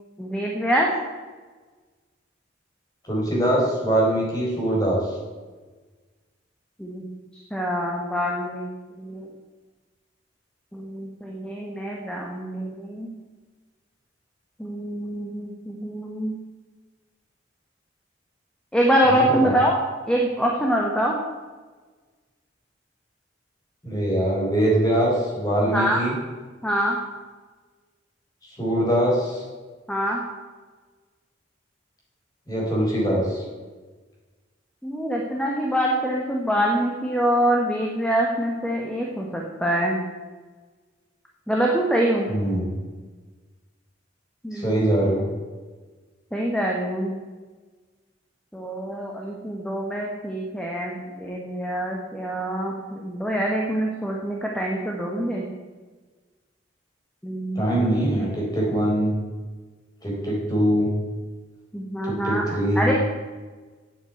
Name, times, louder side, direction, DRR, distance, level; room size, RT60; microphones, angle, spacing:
voice 1, 0.2-0.9 6.8-7.0 7.5-9.3 10.7-13.1 14.6-16.3 18.7-19.7 20.1-21.2 25.7-26.0 26.6-27.0 29.9-30.2 34.8-40.0 41.5-42.3 44.4-45.0 46.3-47.2 48.5-55.4 57.2-57.6 61.7-62.5 62.7-62.9, equal, 5° left, -2 dB, 1.3 m, -25 dB
voice 2, 3.0-5.2 19.1-19.5 23.8-26.1 28.6-29.4 32.5-33.4 42.3-42.8 44.5-45.2 57.5-59.1 60.0-60.9 62.0-62.9, right 1 dB, 20° left, -5 dB, 4.5 m, -23 dB
8.5 x 8.5 x 8.0 m, 1.3 s
head